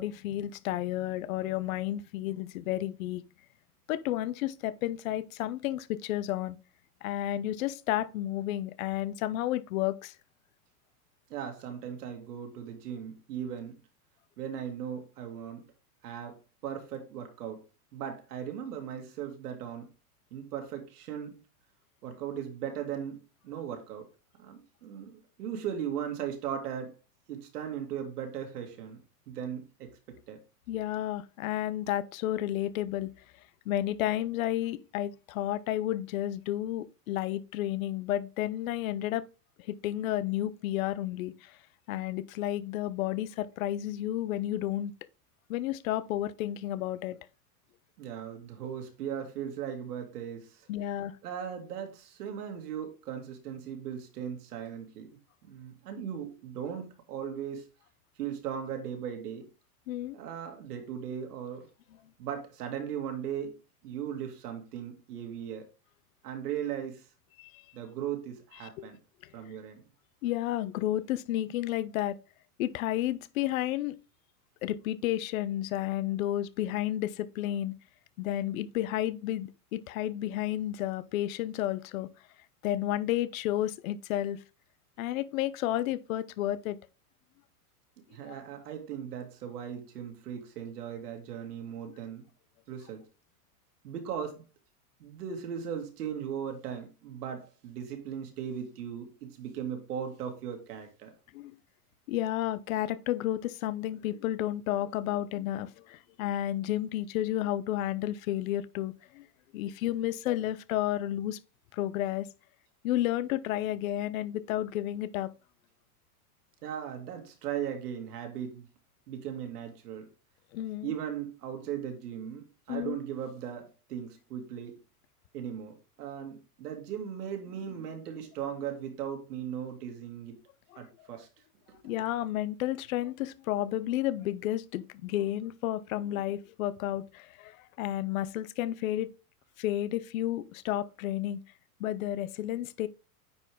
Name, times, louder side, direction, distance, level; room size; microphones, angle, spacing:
voice 1, 0.0-3.2 3.9-6.6 7.0-10.2 30.7-33.2 33.7-39.2 39.7-41.6 41.9-44.9 45.5-47.2 50.7-51.2 59.9-60.2 67.4-67.6 68.8-68.9 69.2-69.3 70.2-72.2 72.6-74.0 74.6-77.7 78.2-82.1 82.6-84.4 85.0-86.8 88.2-88.4 91.9-92.0 101.3-101.5 102.1-109.3 109.5-111.4 111.7-112.3 112.8-115.3 120.5-120.9 122.7-123.0 130.7-130.9 131.8-139.1 139.6-141.4 141.8-142.9, left 13 dB, 60° left, 0.7 m, -32 dB
voice 2, 11.3-13.8 14.4-15.6 16.0-17.6 17.9-19.9 20.3-21.4 22.0-24.1 24.4-26.9 27.3-29.0 29.3-30.4 48.0-50.7 51.2-55.1 55.4-57.6 58.2-59.5 60.1-61.7 62.2-63.5 63.8-65.7 66.2-67.1 67.7-69.0 69.3-69.8 88.1-92.2 92.7-93.0 93.8-94.4 95.0-101.1 116.6-118.7 119.1-120.1 120.8-124.8 125.3-130.4 130.8-131.3 131.7-131.8, right 8 dB, 80° right, 2.6 m, -38 dB
9.6 x 4.6 x 3.6 m
supercardioid pair, 160°, 46 cm